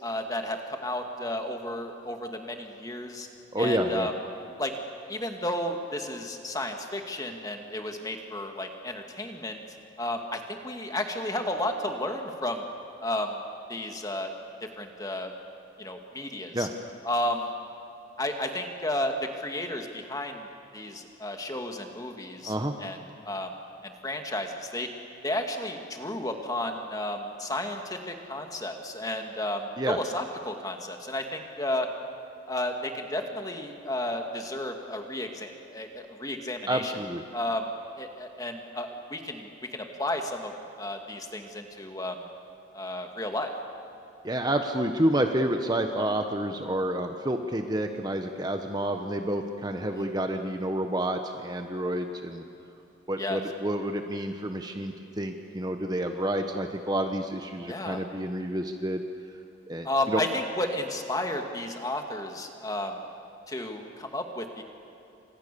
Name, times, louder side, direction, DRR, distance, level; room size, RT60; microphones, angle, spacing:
voice 1, 0.0-3.3 3.6-4.1 4.6-4.7 5.1-9.6 10.0-12.6 13.0-13.4 13.7-14.3 14.6-15.3 15.8-16.7 17.0-17.6 18.2-20.5 20.7-23.0 23.2-23.5 23.8-24.9 25.2-31.9 32.5-37.0 37.3-40.5 40.8-42.2 42.7-43.5 49.9-50.1 53.2-53.4 57.7-58.0 59.8-63.0 63.5-64.6, left 1 dB, 20° left, 4 dB, 2.3 m, -32 dB
voice 2, 3.5-4.1 16.5-16.7 22.4-22.7 29.8-30.0 36.7-37.2 44.2-52.4 53.1-59.0 59.7-60.2, right 1 dB, 20° right, 5 dB, 1.1 m, -29 dB
30.0 x 26.5 x 7.0 m, 3.0 s
head